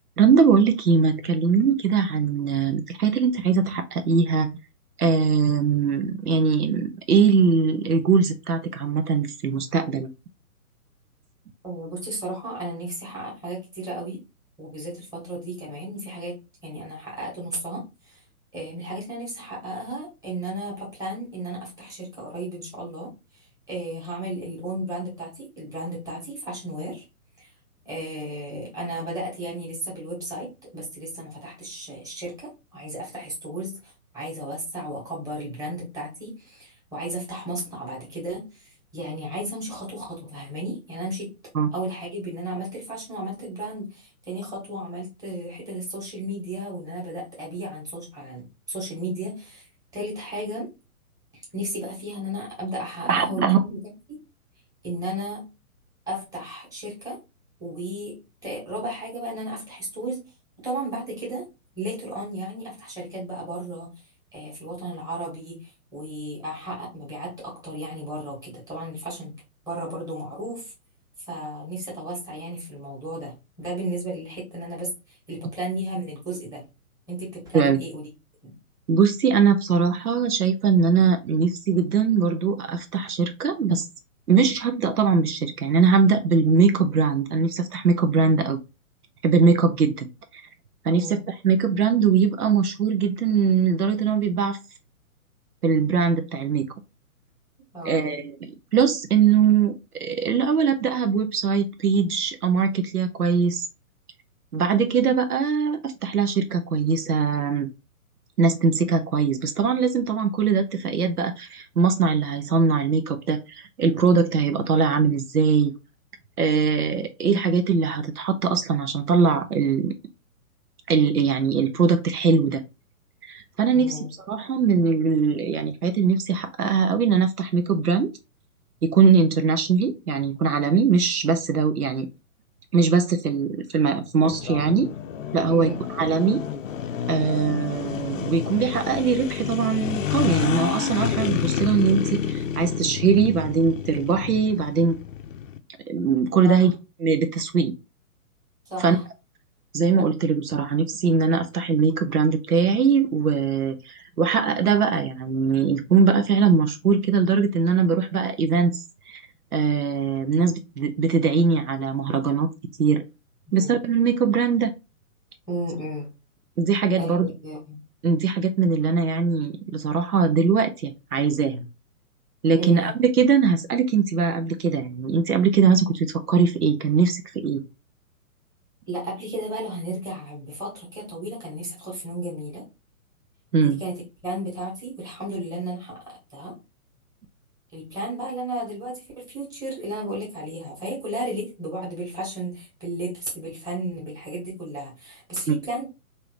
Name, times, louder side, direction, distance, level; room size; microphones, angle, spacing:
voice 1, 0.2-4.6 5.0-10.1 41.5-41.7 53.1-53.6 77.5-77.8 78.9-83.8 84.3-88.6 89.2-89.9 90.3-90.4 90.8-94.6 95.6-96.7 97.8-99.7 100.0-103.7 104.5-107.7 108.4-115.7 116.4-119.9 120.9-122.6 123.2-124.0 124.3-128.1 128.8-132.1 132.7-134.9 135.3-136.4 137.1-145.0 145.9-146.7 147.0-147.7 148.8-149.0 149.7-158.8 159.1-159.2 159.5-162.5 162.8-163.0 163.5-164.7 166.6-167.2 168.0-171.7 172.4-177.6 183.5-183.8 195.5-195.6, right 5 dB, 90° right, 0.7 m, -21 dB
voice 2, 11.6-14.2 14.6-16.3 16.6-18.2 18.5-23.1 23.7-27.0 27.4-27.5 27.8-41.3 41.7-49.7 49.9-50.7 51.3-53.8 54.1-54.2 54.8-55.4 56.1-57.2 57.6-60.2 60.6-61.4 61.8-63.9 64.3-69.3 69.7-70.7 71.3-76.6 77.1-78.0 78.4-78.5 89.4-89.6 90.9-91.2 97.7-98.2 123.7-124.1 135.5-135.8 146.4-146.7 148.7-149.0 163.5-163.7 165.5-166.1 167.0-167.8 172.6-172.9 178.9-182.6 183.6-184.0 184.2-186.5 187.7-195.8, right 1 dB, 10° right, 1.4 m, -34 dB
sound 1, 134.2-145.6, left 9 dB, 60° left, 0.6 m, -29 dB
3.4 x 2.7 x 2.9 m
hypercardioid pair, 135°, 44 cm